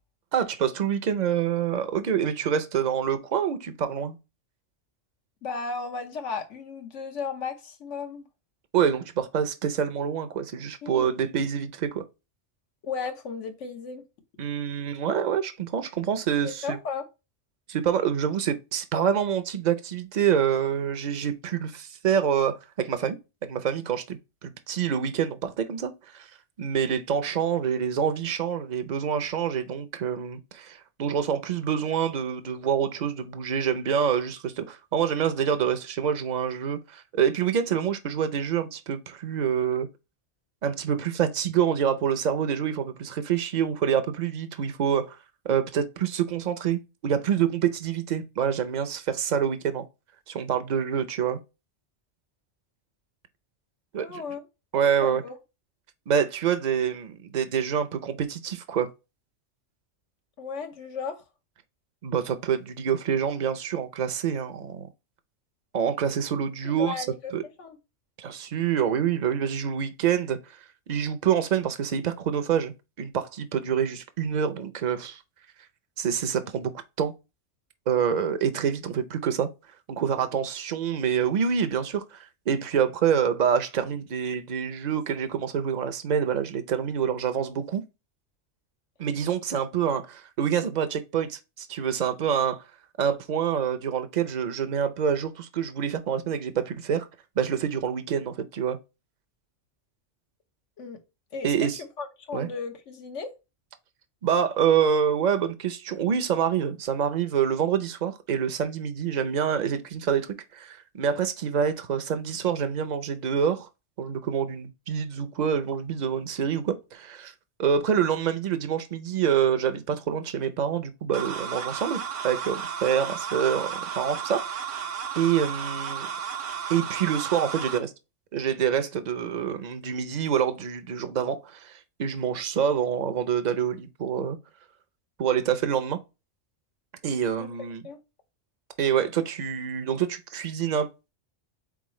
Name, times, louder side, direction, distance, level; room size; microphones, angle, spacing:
voice 1, 0.3-4.2 8.7-12.0 14.4-16.8 17.7-26.3 26.6-39.9 40.6-45.2 45.4-49.8 50.3-51.4 53.9-54.2 54.7-55.2 56.1-58.9 62.0-64.9 65.7-67.1 67.3-67.4 68.2-70.4 70.9-75.2 76.0-76.7 77.0-77.1 77.9-79.5 79.9-87.8 89.0-92.6 93.0-97.1 97.4-98.8 101.4-101.8 102.3-102.5 104.2-113.7 114.0-117.3 117.6-124.6 125.2-126.1 126.7-127.9 128.3-134.4 135.2-136.0 137.0-137.8 138.8-141.1, right 8 dB, 45° right, 0.6 m, -26 dB
voice 2, 5.4-8.2 10.8-11.1 12.8-14.0 16.4-17.0 54.0-54.4 55.0-55.3 60.4-61.2 66.6-67.8 100.8-101.0 101.3-103.3 137.4-137.5 137.8-138.0, left 5 dB, 80° left, 1.3 m, -35 dB
sound 1, 121.1-127.8, right 7 dB, 80° right, 1.1 m, -33 dB
4.2 x 3.7 x 3.0 m
omnidirectional pair, 1.2 m